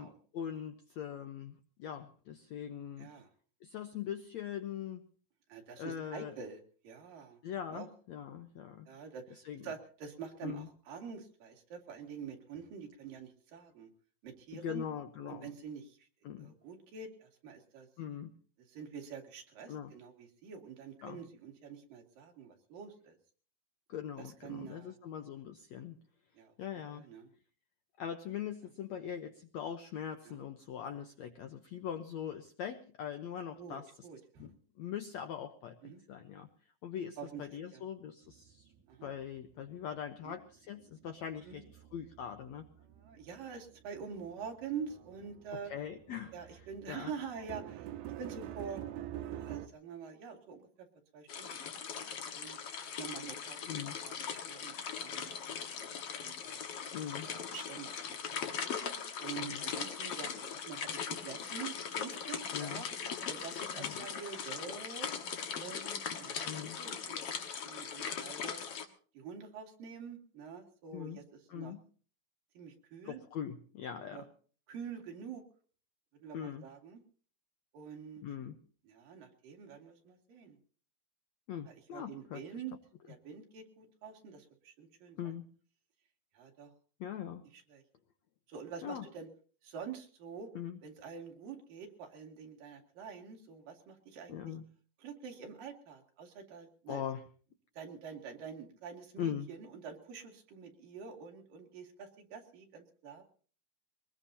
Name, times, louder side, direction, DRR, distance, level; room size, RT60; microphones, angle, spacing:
voice 1, 0.0-3.1 3.6-5.0 5.8-6.3 7.4-8.9 9.3-9.7 10.4-10.7 14.5-15.5 16.2-16.5 18.0-18.3 19.7-19.9 21.0-21.2 23.9-26.0 26.6-27.1 28.0-34.1 34.4-34.5 34.8-36.5 36.8-38.7 39.0-42.7 45.7-47.1 53.7-54.0 56.9-57.3 59.4-59.6 62.5-62.8 63.8-64.0 66.4-66.8 70.9-71.2 71.5-71.8 73.0-74.2 76.3-76.6 78.2-78.6 81.5-82.6 85.2-85.5 87.0-87.5 88.8-89.1 90.5-90.8 94.3-94.6 96.9-97.2 99.2-99.5, left 9 dB, 75° left, 8 dB, 1.6 m, -42 dB
voice 2, 3.0-3.3 5.5-7.4 7.7-7.9 8.9-13.9 14.2-14.8 15.2-16.1 16.4-17.9 18.7-23.2 24.4-25.0 26.3-26.5 26.9-27.3 30.3-30.4 33.6-34.5 35.8-36.0 37.2-37.4 37.7-37.9 38.9-39.1 40.2-40.4 41.4-41.6 42.8-45.7 46.3-47.9 48.2-48.8 49.3-50.9 51.1-52.6 53.0-53.7 54.0-56.6 57.2-58.4 59.2-62.9 63.3-65.1 65.6-67.3 67.6-68.6 69.1-71.7 72.5-73.2 74.1-74.2 74.7-75.4 76.2-77.0 77.7-78.2 78.9-80.6 81.7-82.8 83.1-85.3 86.3-86.7 87.5-87.8 88.5-89.3 89.6-90.5 90.8-94.5 95.0-97.0 97.8-103.2, right 6 dB, 65° right, 2 dB, 4.1 m, -47 dB
sound 1, 38.3-39.9 40.2-49.7, right 12 dB, 85° right, 3.0 m, -47 dB
sound 2, 51.3-68.9, left 7 dB, 50° left, 1.9 m, -40 dB
23.0 x 20.0 x 2.8 m, 0.42 s
omnidirectional pair, 4.3 m